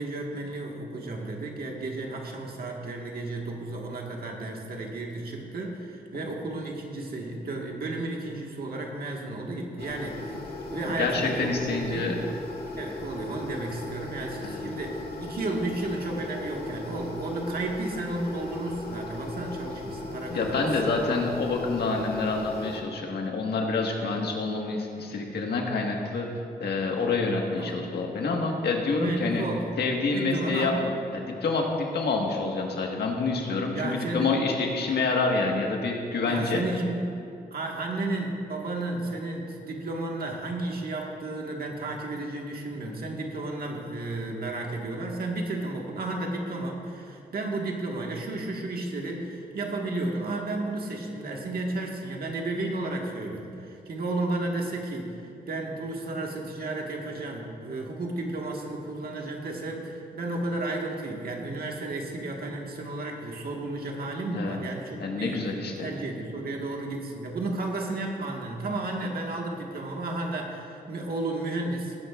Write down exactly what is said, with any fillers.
Gece öğretmenliği okuyacağım dedi. Gece akşam saatlerinde gece dokuza ona kadar derslere girdi çıktı ve okulun ikincisi, bölümün ikincisi olarak mezun oldu gitti. Yani ve gerçekten isteyince evet oluyor. Onu demek istiyorum. Yani siz şimdi iki yıl, üç yılı çok önemli yok yani. Onu kayıtlıysan onu doldurursun zaten. Bak sen çalışmışsın. Ya ben de zaten o bakımda annemlere anlatmaya çalışıyorum. Hani onlar birazcık mühendis olmamı istediklerinden kaynaklı e, oraya yöneltmeye çalışıyorlar beni ama ya diyorum ki hani sevdiğim mesleği yap, ya diploma diploma almış olacağım sadece. Ben bunu istiyorum. Çünkü yani diploma iş, işime yarar yani ya da bir güvence. Yani annenin, babanın senin diplomanla hangi işi yaptığını ben takip edeceğini düşünmüyorum. Sen diplomandan e, merak ediyorlar. Sen bitirdin okulu. Aha da diploma. Ben bu diplomayla şu şu şu işleri yapabiliyorum. Aha ben bunu seçtim dersin geçersin ya. Ben ebeveyn olarak söylüyorum. Şimdi oğlum bana dese ki ben uluslararası ticaret yapacağım, e, hukuk diplomasını kullanacağım dese ben o kadar ayrıntıyım. Yani üniversitede eski bir akademisyen olarak da sorgulayacak halim mi var? Yani çok yani ne güzel işte. Tercih edin, oraya doğru gitsin. Ya bunun kavgasını yapma annen. Tamam anne ben aldım diplomamı, aha da oğlum mühendis.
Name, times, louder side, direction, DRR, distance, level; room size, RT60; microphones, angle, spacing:
voice 1, 0.0-10.4 10.7-12.1 12.8-20.9 24.0-24.1 27.6-27.8 28.9-29.7 30.1-30.8 33.7-34.3 36.2-37.2 37.5-65.4 65.8-71.9, right 2 dB, 65° right, 0 dB, 1.6 m, -33 dB
sound 1, 9.8-22.8, left 2 dB, 65° left, 2.0 m, -38 dB
voice 2, 10.8-12.3 14.4-14.6 20.3-26.3 26.6-29.4 29.8-36.6 64.3-64.6 65.0-65.7, left 3 dB, 80° left, 1 dB, 1.5 m, -27 dB
18.0 x 10.0 x 2.4 m, 2.5 s
wide cardioid pair, 105°, 17 cm